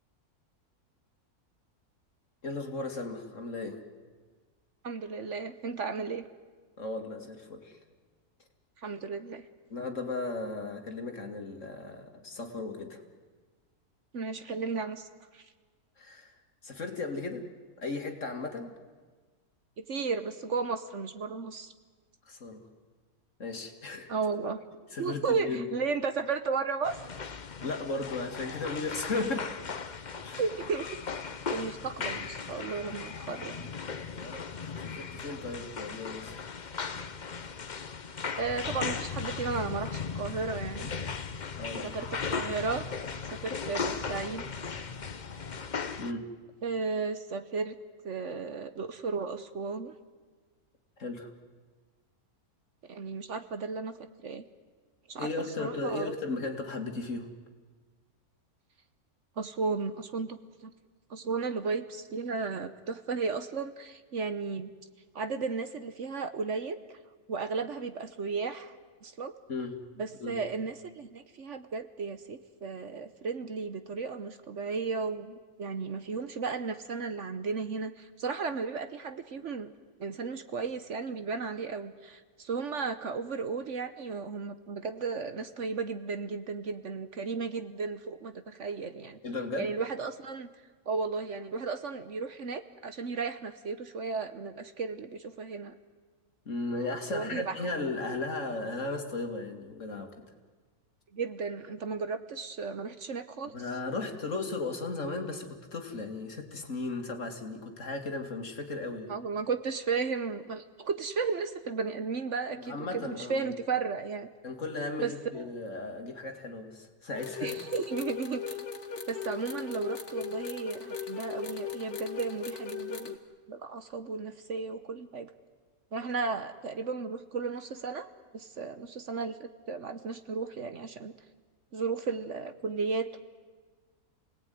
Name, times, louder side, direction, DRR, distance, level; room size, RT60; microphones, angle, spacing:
voice 1, 2.4-3.8 6.8-7.8 9.7-13.0 16.0-16.3 16.6-17.5 17.8-18.7 22.3-22.6 23.4-24.1 24.9-25.7 27.6-29.5 30.2-30.4 34.1-36.5 41.5-41.9 46.0-46.3 51.0-51.3 55.1-57.3 69.5-69.8 70.2-70.4 89.2-89.7 96.5-100.1 103.5-109.2 112.6-113.5 114.4-117.6, left 3 dB, 55° left, 5 dB, 2.6 m, -36 dB
voice 2, 4.8-6.2 8.8-9.4 14.1-15.1 15.3-15.5 19.8-21.7 24.1-24.6 25.0-26.9 30.4-30.9 31.5-33.7 38.4-40.9 41.8-42.9 43.3-44.5 46.6-47.8 48.0-49.9 52.8-54.4 55.1-55.3 55.6-56.1 59.4-60.7 61.1-64.7 65.1-67.0 67.3-69.3 70.0-79.7 80.0-89.2 89.6-90.5 90.9-95.7 97.1-97.6 101.1-103.5 109.1-114.3 115.0-115.1 117.4-118.6 119.1-123.2 123.5-125.3 125.9-128.1 128.3-131.1 131.7-133.2, right 4 dB, 55° right, 10 dB, 1.2 m, -34 dB
sound 1, 26.8-46.1, left 5 dB, 40° left, 0.8 m, -37 dB
sound 2, 117.1-123.2, left 6 dB, 80° left, 2.3 m, -38 dB
28.0 x 18.5 x 9.4 m, 1.4 s
omnidirectional pair, 1.6 m